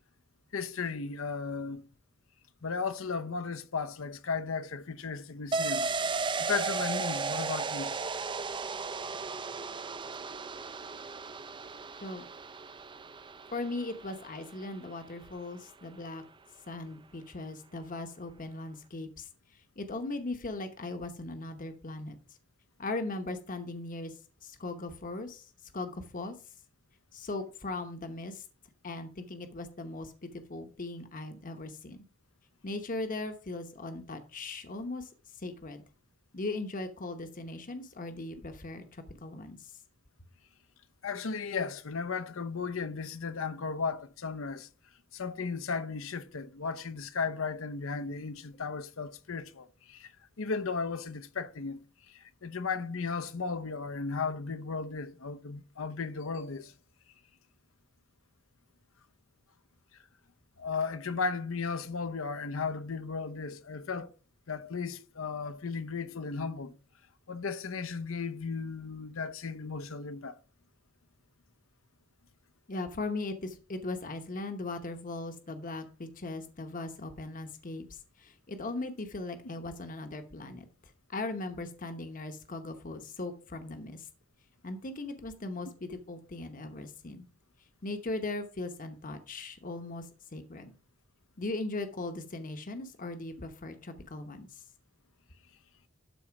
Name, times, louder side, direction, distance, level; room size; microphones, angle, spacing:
voice 1, 0.5-1.9 2.6-5.9 6.4-7.9 41.0-44.7 45.1-50.1 50.4-56.7 60.6-64.1 64.5-66.8 67.3-70.4, left 5 dB, 65° left, 0.7 m, -35 dB
sound 1, 5.5-14.9 15.2-15.3, right 4 dB, 20° right, 0.5 m, -35 dB
voice 2, 13.5-16.2 16.7-22.2 22.8-26.3 27.1-28.5 28.8-32.0 32.6-35.1 35.3-35.8 36.3-39.8 72.7-84.1 84.6-87.3 87.8-90.7 91.4-94.6, left 2 dB, 40° left, 1.0 m, -39 dB
12.5 x 4.2 x 5.8 m
head